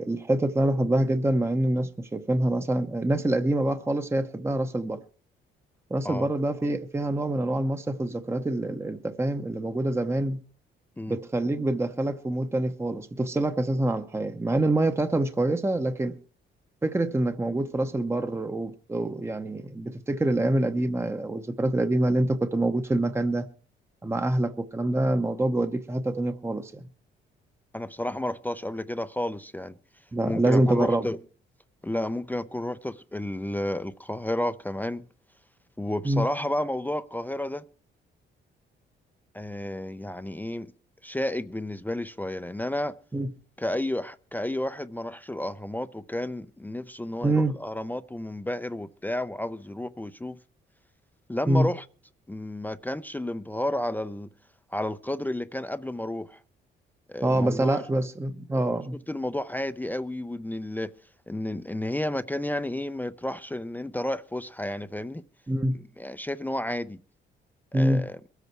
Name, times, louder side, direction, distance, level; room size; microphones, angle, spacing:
voice 1, 0.0-5.0 5.9-10.4 11.1-16.2 16.8-23.5 24.0-26.8 30.1-31.1 36.0-36.3 43.1-43.3 47.2-47.6 51.5-51.7 57.2-59.0 65.5-65.8 67.7-68.0, right 1 dB, 15° right, 0.8 m, -26 dB
voice 2, 27.7-29.8 30.2-31.2 31.8-35.1 35.8-37.6 39.3-40.7 41.0-42.9 43.6-50.4 51.3-51.8 52.3-54.3 54.7-56.4 57.1-57.8 59.1-60.9 61.3-65.2 66.0-67.0 67.7-68.2, left 1 dB, 10° left, 0.5 m, -31 dB
22.0 x 8.2 x 4.6 m
cardioid pair, 90°, 20 cm